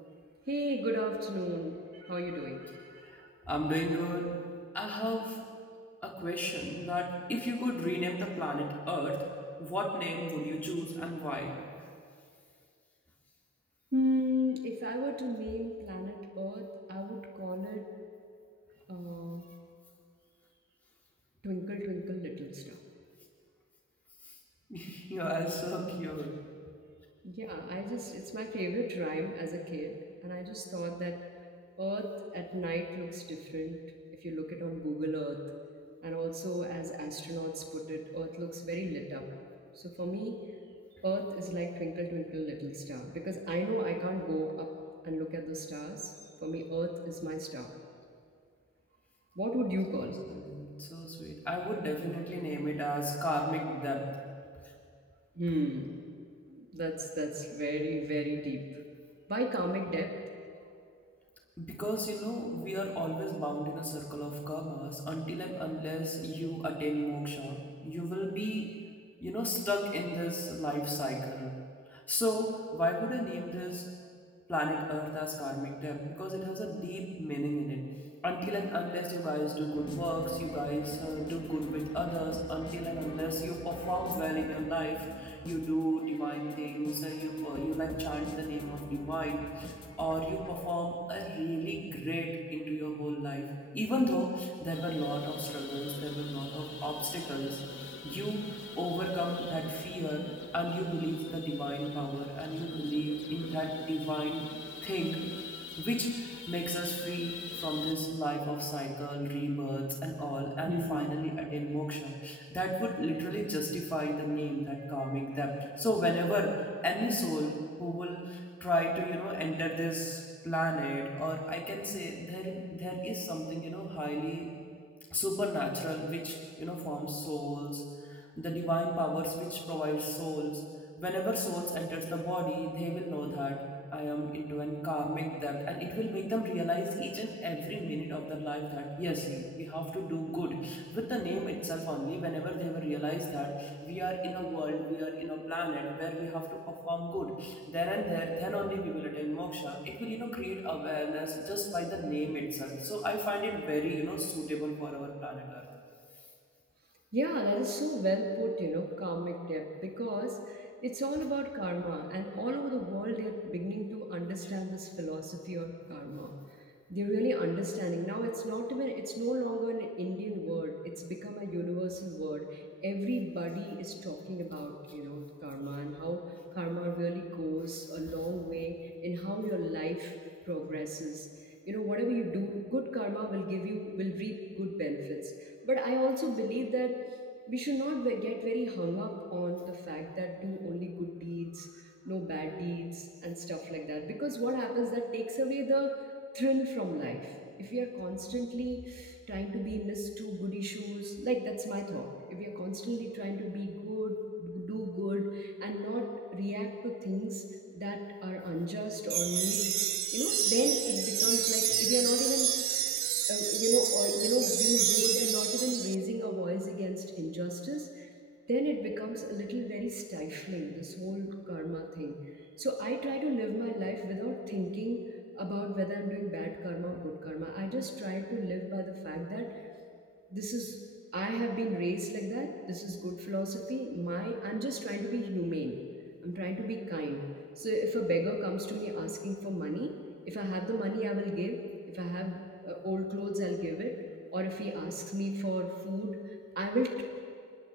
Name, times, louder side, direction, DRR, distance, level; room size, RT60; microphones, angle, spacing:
voice 1, 0.5-3.3 13.9-17.9 18.9-19.6 21.4-22.8 27.2-29.9 30.2-31.2 31.8-33.8 34.2-35.4 36.0-39.2 39.8-40.4 41.0-44.7 45.0-46.1 46.4-47.7 49.4-50.2 55.4-55.9 56.5-58.6 59.3-60.1 110.7-111.1 115.0-115.1 139.1-139.5 157.1-166.3 166.9-176.2 176.5-178.7 179.0-180.1 180.5-181.3 181.7-186.9 187.5-191.7 192.0-195.9 196.3-207.4 207.7-209.7 210.1-212.6 213.3-218.1 218.5-222.2 222.6-225.0 225.3-229.5 230.3-230.8 231.1-235.8 236.2-237.2 237.6-239.9 240.3-241.6 241.9-243.9 244.3-246.2 246.6-247.0, right 1 dB, 45° right, 3 dB, 2.2 m, -34 dB
voice 2, 3.5-4.3 4.7-5.4 6.0-9.3 9.6-11.6 24.2-24.3 24.7-26.3 49.9-54.0 61.6-68.7 69.2-71.6 71.9-73.8 74.5-77.8 78.2-93.5 93.7-100.3 100.5-104.5 104.8-105.2 105.8-124.5 125.1-127.8 128.1-130.6 131.0-133.6 133.9-139.3 139.5-155.6, equal, 10° left, -2 dB, 3.6 m, -34 dB
sound 1, 79.7-90.7, left 1 dB, 25° left, 1.9 m, -46 dB
sound 2, 94.7-107.9, left 5 dB, 65° left, 2.6 m, -44 dB
sound 3, 209.1-215.9, right 13 dB, 85° right, 0.7 m, -29 dB
26.5 x 20.0 x 8.4 m, 2.2 s
head